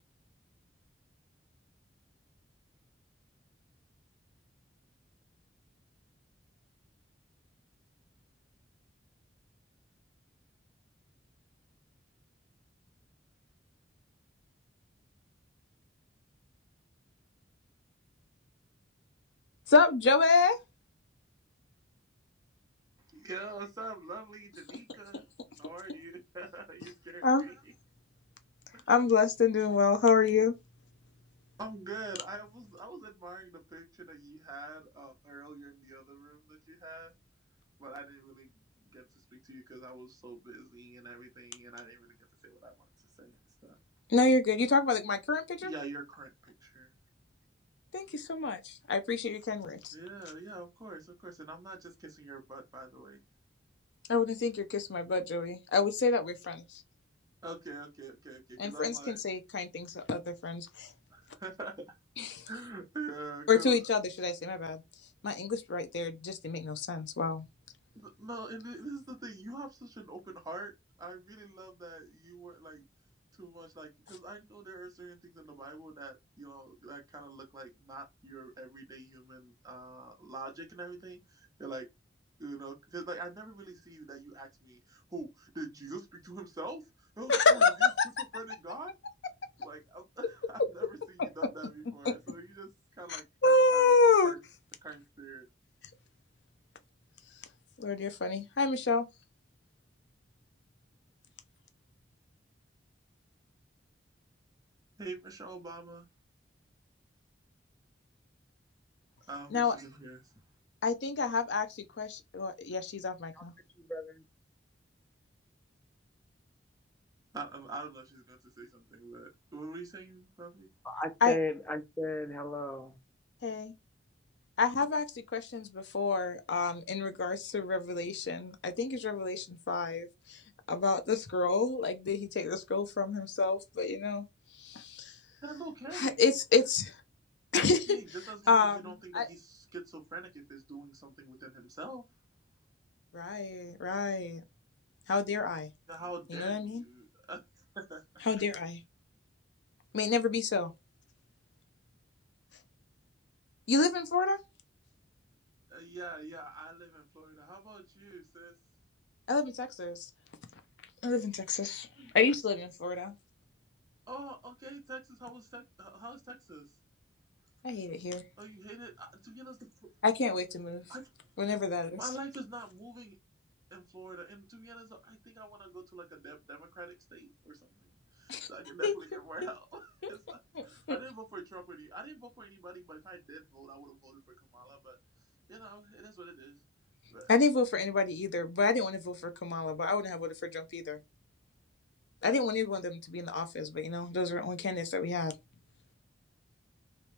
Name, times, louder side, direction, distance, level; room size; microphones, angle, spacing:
voice 1, 19.7-20.6 27.2-27.4 28.9-30.5 44.1-45.7 47.9-49.9 54.1-56.8 58.6-60.9 62.2-62.5 63.5-64.8 65.2-67.5 87.3-88.1 91.2-91.3 92.1-92.2 93.1-94.3 97.8-99.1 109.5-109.7 110.8-113.5 121.2-121.3 123.4-123.7 124.6-130.4 130.7-134.2 134.6-135.1 135.9-137.0 137.5-138.0 138.5-139.3 143.1-144.4 145.1-145.7 146.3-146.8 148.3-148.8 149.9-150.7 153.7-154.4 159.3-160.1 161.0-161.9 162.1-163.1 167.6-168.2 170.0-170.9 171.4-172.0 178.3-178.5 178.8-178.9 180.0-180.1 180.6-181.0 187.3-191.0 192.2-195.3, left 4 dB, 70° left, 0.5 m, -29 dB
voice 2, 23.1-25.2 25.6-27.5 28.7-28.9 31.6-37.1 37.8-38.5 38.8-39.1 39.3-42.1 42.4-42.9 43.2-43.8 45.6-46.9 49.9-53.2 57.4-59.2 61.1-61.8 62.4-63.8 67.9-70.7 71.0-72.8 73.4-81.9 82.4-87.9 88.3-88.9 89.6-92.7 93.0-93.9 94.2-94.4 94.8-95.5 105.0-106.1 109.3-110.3 117.3-120.7 135.4-136.2 137.5-142.0 145.9-147.4 147.7-148.0 155.7-158.5 162.0-162.1 164.1-166.7 168.4-169.9 170.9-171.1 171.9-173.2 173.7-184.2 184.5-185.0 185.5-186.6 187.1-187.3, right 2 dB, 20° right, 0.9 m, -46 dB
voice 3, 113.8-114.2 120.8-123.0, left 1 dB, 10° left, 0.6 m, -35 dB
3.0 x 3.0 x 3.2 m
head